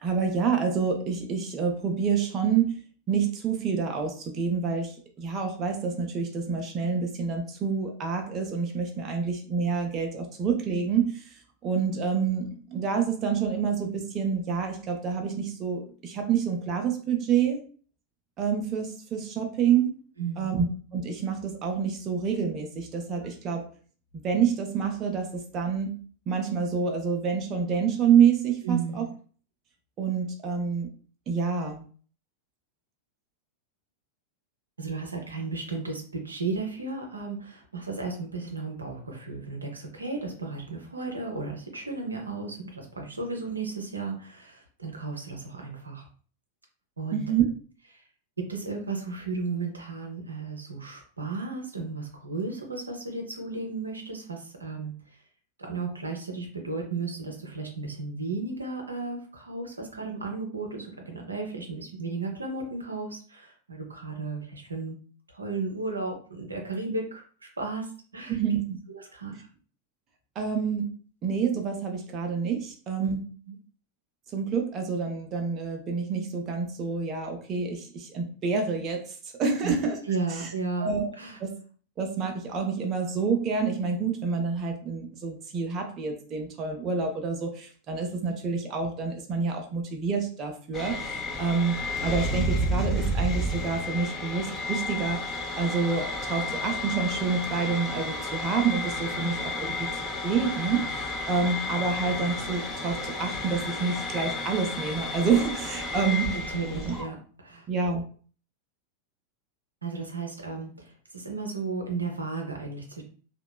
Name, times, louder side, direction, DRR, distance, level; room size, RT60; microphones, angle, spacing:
voice 1, 0.0-2.7 3.1-11.3 11.6-17.6 18.4-19.9 20.4-20.6 20.9-23.7 24.1-25.9 26.3-29.0 30.0-30.9 31.3-31.8 47.1-47.5 68.3-68.8 70.4-70.9 71.2-73.2 74.3-80.0 80.3-80.5 80.8-81.1 81.4-81.6 82.0-99.9 100.2-106.3 106.9-107.1 107.7-108.0, right 6 dB, 30° right, 3 dB, 0.5 m, -28 dB
voice 2, 20.2-20.6 28.6-29.0 34.8-46.0 47.0-47.3 47.9-48.0 48.4-55.2 55.6-65.0 65.3-67.2 67.6-68.4 68.9-69.5 73.0-73.1 73.5-73.6 79.6-79.7 80.1-80.9 81.2-81.4 99.2-99.3 106.3-107.2 107.4-107.7 109.8-113.0, right 4 dB, 80° right, 2 dB, 0.5 m, -34 dB
sound 1, 90.7-107.0, left 1 dB, 15° left, 0.6 m, -32 dB
2.9 x 2.2 x 2.2 m, 0.42 s
figure-of-eight pair, 90°, 0 cm